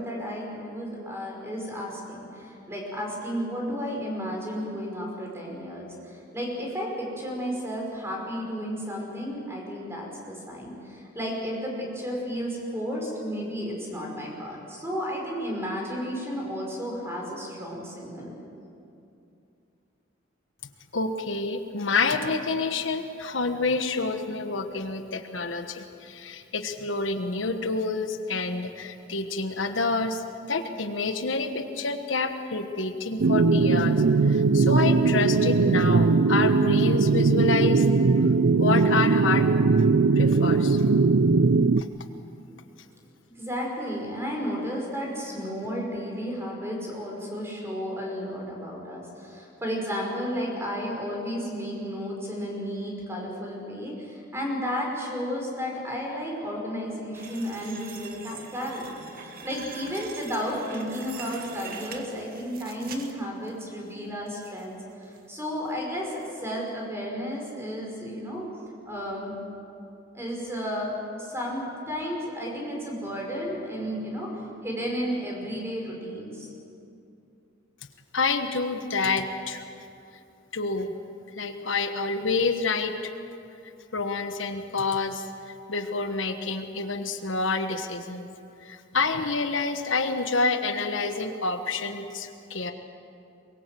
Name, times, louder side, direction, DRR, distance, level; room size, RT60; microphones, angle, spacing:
voice 1, 0.0-18.3 43.3-68.5 68.9-69.3 70.1-70.9 71.2-76.5, equal, 15° right, -1 dB, 5.6 m, -33 dB
voice 2, 20.9-37.9 38.6-39.5 40.1-40.8 41.8-41.9 78.1-79.6 80.5-80.9 81.3-83.1 83.9-85.3 85.7-88.3 88.6-92.7, left 4 dB, 70° left, 7 dB, 1.3 m, -28 dB
sound 1, 33.2-41.8, right 4 dB, 80° right, 0.5 m, -20 dB
sound 2, 57.1-63.6 64.1-64.7 65.0-65.2 65.7-65.8, right 5 dB, 50° right, 2.0 m, -43 dB
23.5 x 22.5 x 7.7 m, 2.7 s
head